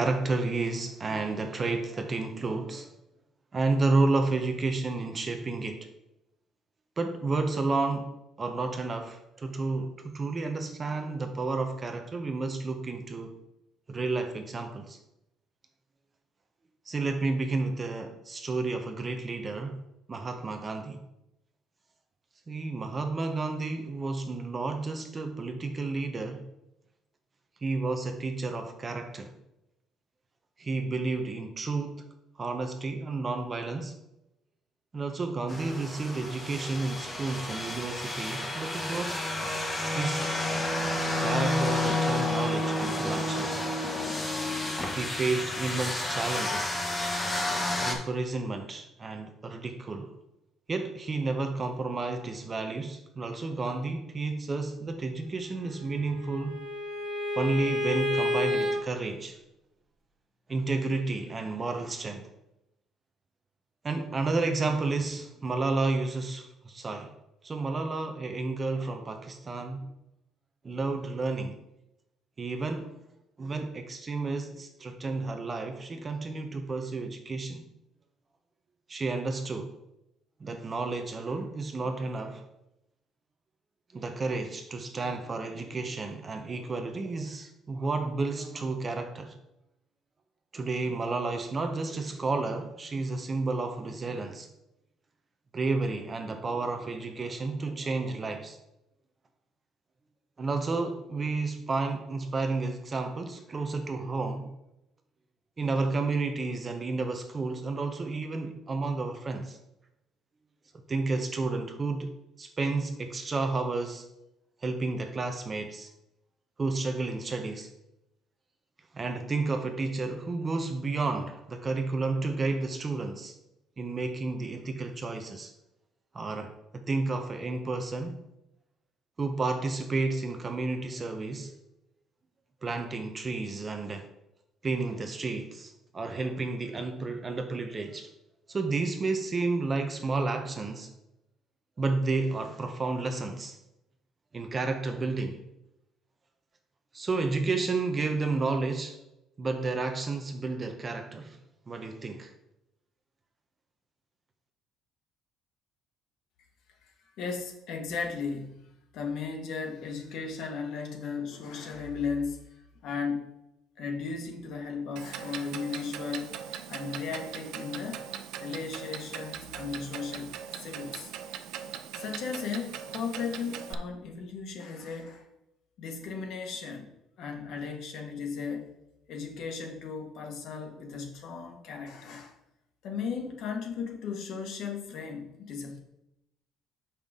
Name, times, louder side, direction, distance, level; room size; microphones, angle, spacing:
voice 1, 0.0-2.9 3.5-5.9 7.0-8.1 8.4-13.4 13.9-15.0 16.9-19.8 20.1-21.0 22.5-26.5 27.6-29.3 30.6-32.0 32.4-34.0 34.9-39.2 40.0-40.2 41.2-43.5 44.9-46.8 47.8-50.1 50.7-56.6 57.4-59.4 60.5-62.3 63.8-67.1 67.4-69.9 70.6-71.5 72.4-73.0 73.4-77.6 78.9-79.7 80.4-82.5 83.9-89.3 90.5-94.5 95.5-98.6 100.4-104.5 105.6-109.6 110.9-112.1 112.4-114.1 114.6-115.9 116.6-117.7 118.9-123.3 123.8-125.5 126.1-128.1 129.2-131.6 132.6-134.1 134.6-138.1 138.5-140.9 141.8-143.6 144.3-145.4 146.9-149.0 149.4-151.4 151.7-152.3, right 3 dB, 20° right, 0.6 m, -31 dB
sound 1, 35.5-47.9, left 1 dB, 10° left, 0.9 m, -30 dB
Bowed string instrument, 55.7-58.8, left 2 dB, 45° right, 1.6 m, -30 dB
voice 2, 156.8-163.3 163.8-166.4 166.7-168.0 168.4-171.1 172.0-175.3 175.8-176.9 177.2-178.7 179.1-182.3 182.8-185.8, left 5 dB, 60° left, 1.3 m, -36 dB
Clock, 165.0-173.7, right 9 dB, 75° right, 0.5 m, -40 dB
6.9 x 5.7 x 3.6 m
cardioid pair, 165°, 0 cm